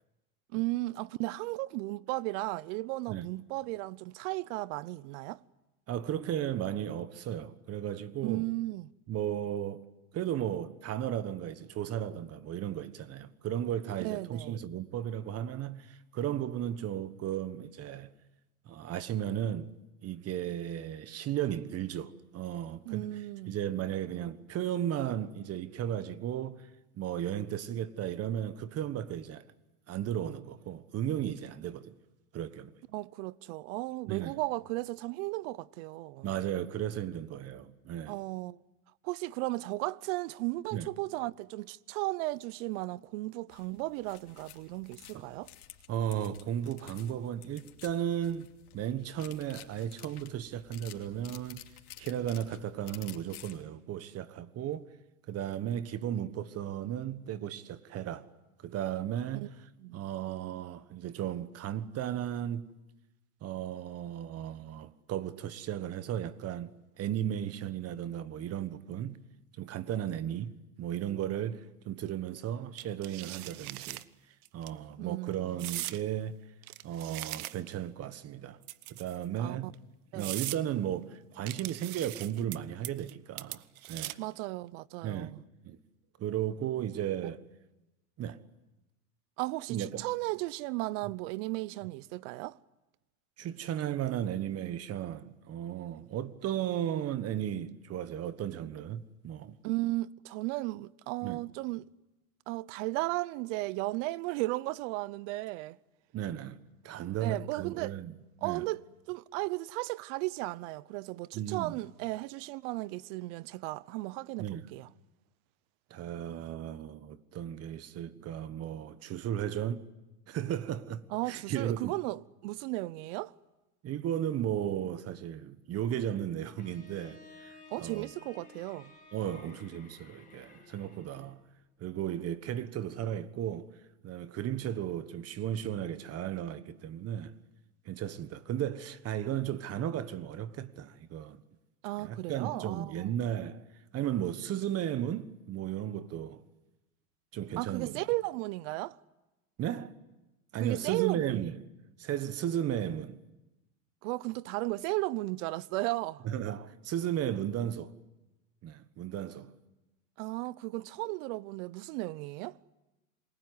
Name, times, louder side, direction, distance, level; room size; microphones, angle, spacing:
voice 1, 0.5-5.4 8.2-8.9 14.0-14.6 22.9-23.6 32.9-36.3 38.1-38.6 39.0-45.5 59.3-59.5 59.8-60.0 75.0-75.7 79.4-79.7 80.1-80.3 84.2-85.4 89.4-92.6 99.6-101.9 102.5-105.8 107.2-107.9 108.4-114.9 121.1-123.3 127.7-128.9 141.8-143.1 147.6-149.0 150.6-151.5 154.0-156.2 160.2-162.6, right 20 dB, 55° right, 0.9 m, -35 dB
voice 2, 5.9-8.4 9.1-9.8 10.1-18.1 18.6-19.7 20.0-26.6 27.0-29.4 29.9-31.9 32.3-32.7 34.1-34.3 36.2-38.2 40.7-40.9 45.1-45.2 45.9-48.5 48.7-51.6 52.0-54.9 55.3-58.2 58.6-59.5 59.9-62.6 63.4-69.2 69.6-70.5 70.8-74.0 74.5-76.3 76.8-78.6 78.9-79.7 80.1-83.6 83.9-84.2 85.0-85.3 85.6-85.8 86.2-87.4 88.2-88.4 89.7-90.0 93.4-99.5 101.2-101.4 106.1-108.1 108.4-108.7 111.3-111.7 114.4-114.7 115.9-119.8 120.3-121.0 121.3-121.9 123.8-128.1 129.1-131.4 131.8-133.7 134.0-137.3 137.8-141.4 142.0-143.6 143.9-146.4 147.3-148.0 149.6-149.9 150.5-151.5 152.0-153.2 156.2-157.9 158.6-159.5, right 10 dB, 35° right, 1.4 m, -35 dB
sound 1, 43.5-53.6, left 12 dB, 85° left, 2.9 m, -53 dB
sound 2, 72.8-74.0 74.4-74.7 75.6-76.0 76.6-77.8 78.6-79.2 79.7-79.8 80.2-80.6 81.5-82.6 82.8-83.1 83.4-84.3, right 16 dB, 70° right, 1.1 m, -40 dB
Bowed string instrument, 126.6-131.4, left 4 dB, 20° left, 6.5 m, -55 dB
27.5 x 21.0 x 9.6 m
supercardioid pair, 120°, 44 cm